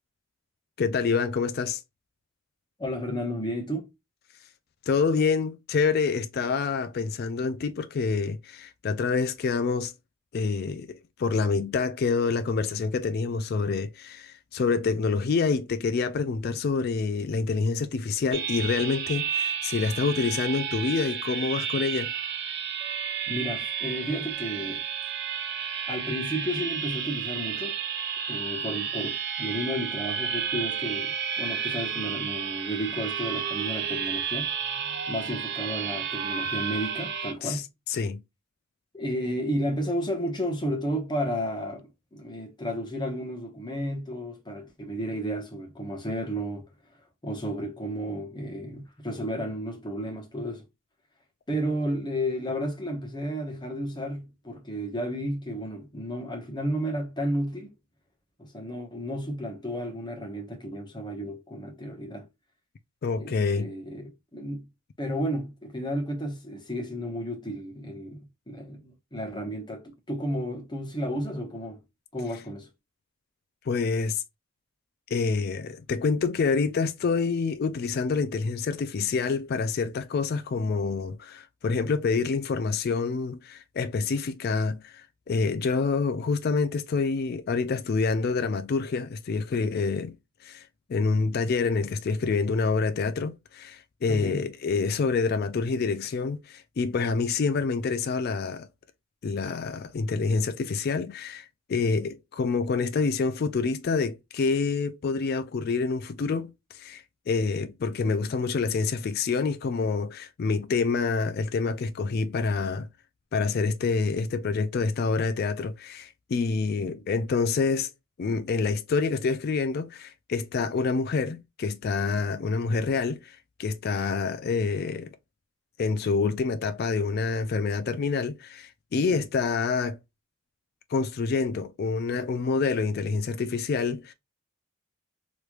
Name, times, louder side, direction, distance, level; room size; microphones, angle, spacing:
voice 1, 0.8-1.8 4.9-9.9 10.3-22.1 37.4-37.6 37.9-38.2 63.0-63.7 73.7-74.2 75.1-90.2 90.4-98.7 99.2-112.9 113.3-117.9 118.2-125.1 125.8-130.0 130.9-134.1, left 4 dB, 45° left, 0.3 m, -27 dB
voice 2, 2.8-3.9 23.3-24.8 25.9-27.8 28.3-34.5 35.1-37.7 38.9-46.7 47.2-50.6 51.5-57.7 58.4-62.3 63.2-64.7 65.0-71.8 72.1-72.7 94.1-94.4 116.9-117.0 129.1-129.2, equal, 20° left, 1.0 m, -32 dB
sound 1, 18.3-37.3, right 7 dB, 55° right, 0.7 m, -31 dB
3.2 x 3.1 x 2.3 m
head